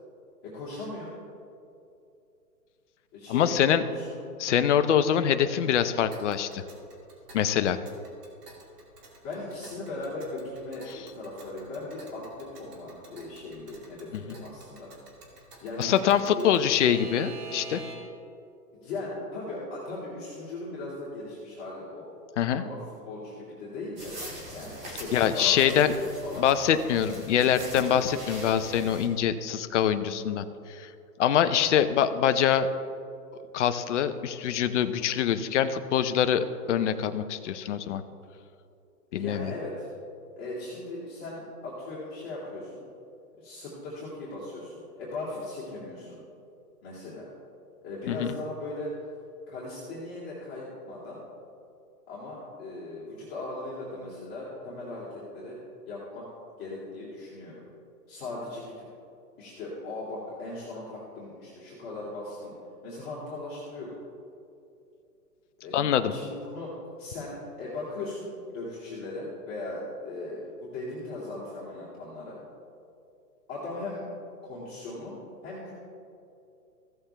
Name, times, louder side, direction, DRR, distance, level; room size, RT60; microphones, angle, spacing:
voice 1, 0.4-1.1 3.1-4.4 9.2-14.9 15.6-15.9 16.2-16.5 18.8-22.0 22.5-22.8 23.1-24.1 24.5-25.9 26.2-26.4 31.4-31.5 39.1-39.9 40.4-42.8 43.4-46.2 46.8-47.3 47.8-48.9 49.5-51.2 52.1-55.6 55.9-56.3 56.6-57.6 58.1-58.9 59.4-62.5 62.8-64.0 65.6-65.8 66.1-66.7 67.0-72.4 73.5-74.0 74.5-75.2 75.4-75.7, left 2 dB, 20° left, -9 dB, 2.4 m, -38 dB
voice 2, 3.3-3.8 4.4-6.6 7.3-7.8 14.1-14.2 15.8-17.8 22.4-22.6 25.1-25.9 26.4-30.9 31.2-32.7 33.5-38.0 39.1-39.5 48.1-48.3 65.7-66.1, left 9 dB, 50° left, 10 dB, 0.6 m, -24 dB
Alarm / Clock, 6.1-18.3, right 2 dB, 70° right, 2.6 m, -48 dB
sound 1, 24.0-29.1, equal, 5° right, 0.5 m, -42 dB
15.5 x 7.2 x 3.4 m, 2.6 s
hypercardioid pair, 145°, 48 cm